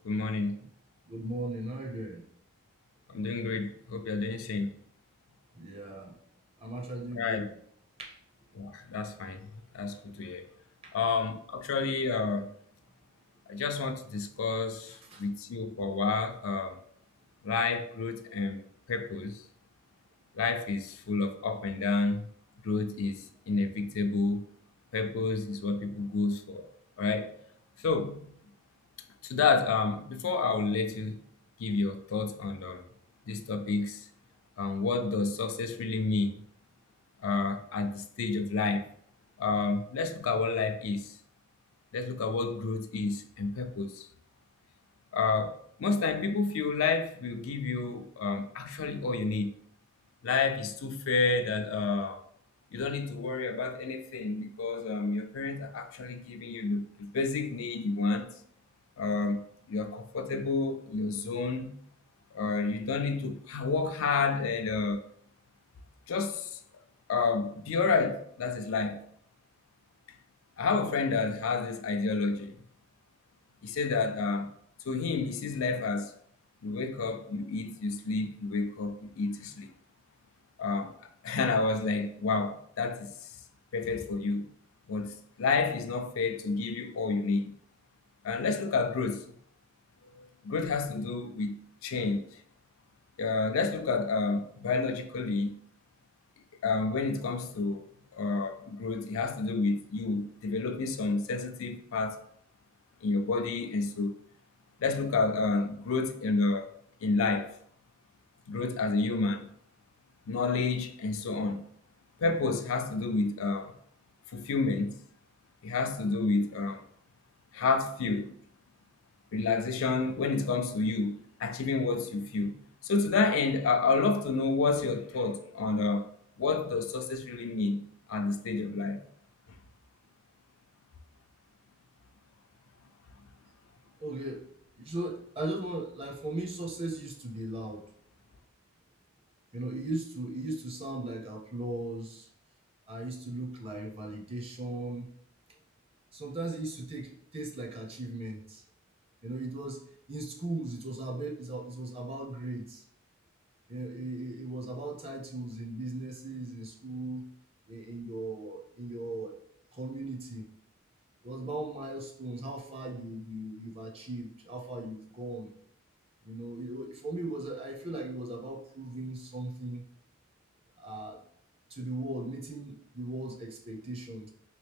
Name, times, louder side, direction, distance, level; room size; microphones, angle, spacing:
voice 1, 0.0-0.6 3.1-4.7 7.1-7.5 8.5-9.5 9.7-10.4 10.9-12.5 13.5-16.8 17.4-19.4 20.3-22.2 22.6-24.4 24.9-26.7 27.0-27.3 27.8-28.3 29.2-31.2 31.6-32.8 33.3-34.0 34.6-36.4 37.2-38.9 39.4-41.1 41.9-44.1 45.1-45.5 45.8-49.5 50.2-52.2 52.7-58.3 59.0-59.4 59.7-61.8 62.3-65.0 66.1-66.6 67.1-69.0 70.6-72.6 73.6-74.5 74.9-76.1 76.6-79.7 80.6-80.9 81.2-83.1 83.7-84.5 84.9-85.1 85.4-87.5 88.2-89.2 90.4-91.5 91.8-92.3 93.2-95.5 96.6-97.8 98.1-102.2 103.0-104.1 104.8-106.7 107.0-107.5 108.5-109.5 110.3-111.6 112.2-113.7 114.3-114.9 115.6-116.8 117.5-118.3 119.3-122.5 122.8-126.0 126.4-127.8 128.1-129.0, left 4 dB, 80° left, 0.4 m, -30 dB
voice 2, 1.1-2.2 5.6-6.2 6.6-7.5 8.0-8.2 10.8-10.9 15.1-15.2 134.0-134.4 134.8-137.8 139.5-142.3 142.9-145.1 146.1-148.6 149.2-149.8 150.1-152.8 153.7-157.2 157.7-159.3 159.7-160.4 161.2-165.5 166.2-169.8 170.8-171.2 171.7-174.3, right 2 dB, 30° right, 0.6 m, -38 dB
3.1 x 3.1 x 3.3 m
head